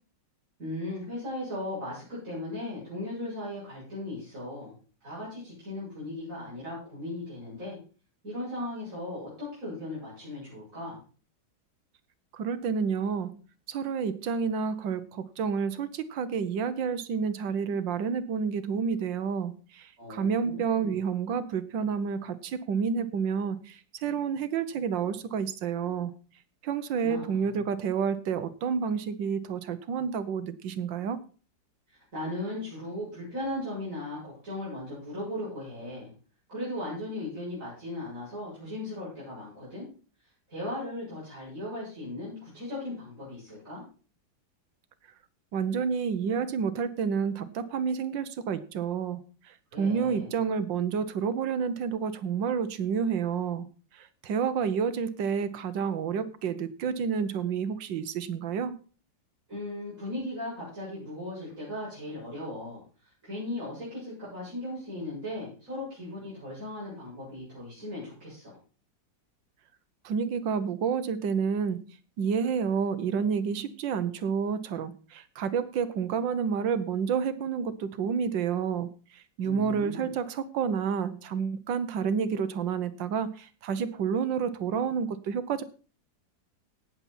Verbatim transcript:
음, 회사에서 마스크 때문에 동료들 사이에 갈등이 있어. 다 같이 지키는 분위기가 아니라 고민이 되는데, 이런 상황에서 어떻게 의견을 맞추면 좋을까? 그럴 때는요, 서로의 입장이나 걸, 걱정을 솔직하게 이야기할 수 있는 자리를 마련해 보는 게 도움이 돼요. 어, 감염병 위험과 불편함을 같이 고민해 보면 새로운 해결책이 나올 수가 있어요. 평소에 그렇구나. 동료들과 대화할 때 어떤 방식이 더 잘 통한다고 느끼신가요? 나는 주로 불편한 점이나 걱정을 먼저 물어보려고 해. 그래도 완전히 의견이 맞지는 않아서 조심스러울 때가 많거든. 대화를 더 잘 이어갈 수 있는 구체적인 방법이 있을까? 완전히 이해하지 못할 때는 답답함이 생길 수가 있죠. 동료 그래. 입장을 먼저 들어보려는 태도가 정말로 중요해요. 대화가 이어질 때 가장 어렵게 느껴지는 점이 혹시 있으신가요? 음, 분위기가 갑자기 무거워질 때가 제일 어려워. 괜히 어색해질까 봐 신경 쓰이는데 서로 기분이 덜 상하는 방법이 더 있으면 좋겠어. 분위기가 무거워질 때는 이해해요. 이런 얘기 쉽지 않죠.처럼 가볍게 공감하는 말을 먼저 해보는 것도 도움이 돼요. 유머를 음, 살짝 섞거나 잠깐 다른 얘기로 전환했다가 다시 본론으로 돌아오는 것도 효과적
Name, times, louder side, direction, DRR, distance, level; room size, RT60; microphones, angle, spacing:
voice 1, 0.6-7.8 8.2-11.0 20.0-21.0 27.0-27.6 32.1-36.1 36.5-39.9 40.5-43.8 49.7-50.3 59.5-62.8 63.2-68.5 79.4-80.1, left 1 dB, 40° right, -9 dB, 8.0 m, -37 dB
voice 2, 12.3-13.4 13.7-26.1 26.6-31.2 45.5-49.2 49.5-53.7 53.9-58.7 70.0-71.9 72.2-85.6, right 6 dB, 75° right, 13 dB, 1.6 m, -29 dB
17.5 x 7.1 x 4.3 m, 0.38 s
omnidirectional pair, 2.0 m